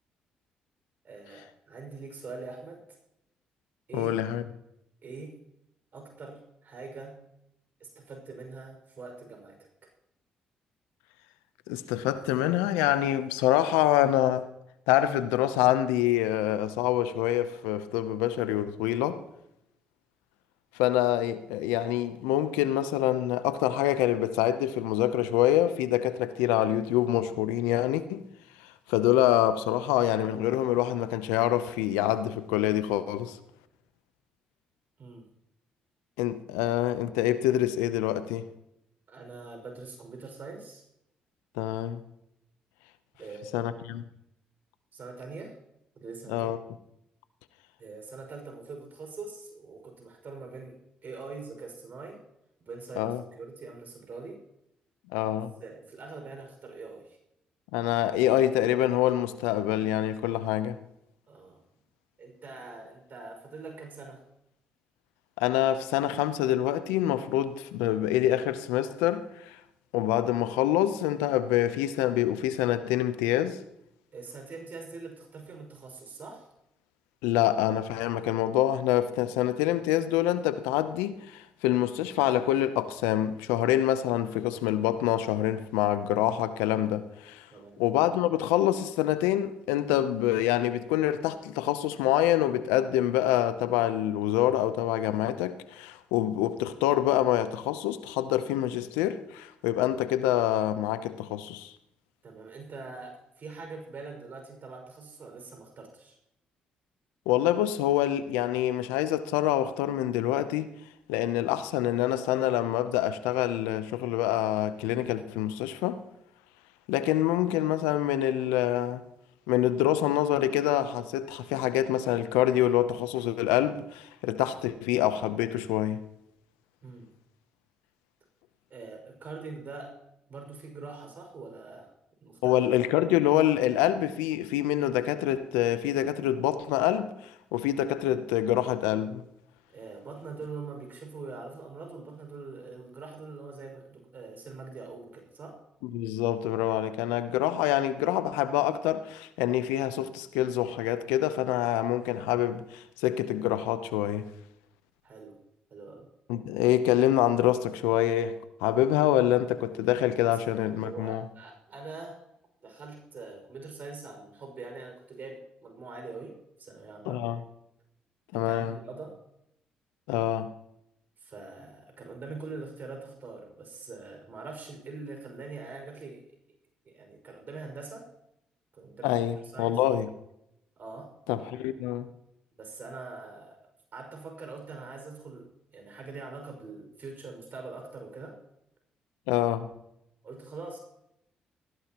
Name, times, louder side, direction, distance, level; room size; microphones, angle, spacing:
voice 1, 1.0-2.8 3.9-4.2 5.0-5.4 5.9-7.3 7.8-9.6 9.8-9.9 35.0-35.3 39.1-40.8 43.2-43.7 44.9-45.6 46.0-46.6 47.8-52.2 52.6-54.4 55.2-55.3 55.6-57.2 61.3-61.6 62.2-64.2 74.1-76.5 87.5-87.8 102.2-106.2 126.8-127.1 128.7-130.0 130.3-131.9 132.2-132.7 139.7-145.6 155.0-155.4 155.7-156.1 160.2-160.4 160.8-162.3 162.6-167.2 168.3-169.2 171.2-176.2 176.8-178.1 178.7-179.8 180.8-181.1 182.6-183.6 183.9-188.4 190.2-190.8, right 4 dB, 55° right, 5.8 m, -43 dB
voice 2, 3.9-4.4 11.7-14.5 14.9-19.2 20.7-28.2 28.9-33.4 36.2-38.5 41.6-42.0 43.5-44.0 46.3-46.6 53.0-53.2 55.1-55.5 57.7-60.8 65.4-69.6 69.9-73.6 77.2-87.4 87.8-101.7 107.3-110.7 111.1-116.0 116.9-119.0 119.5-126.0 132.4-139.2 145.9-154.3 156.3-161.2 167.1-167.4 168.3-168.7 170.1-170.5 179.0-180.1 181.3-182.1 189.3-189.7, left 13 dB, 90° left, 0.8 m, -26 dB
18.0 x 15.5 x 3.0 m
hypercardioid pair, 50°, 4 cm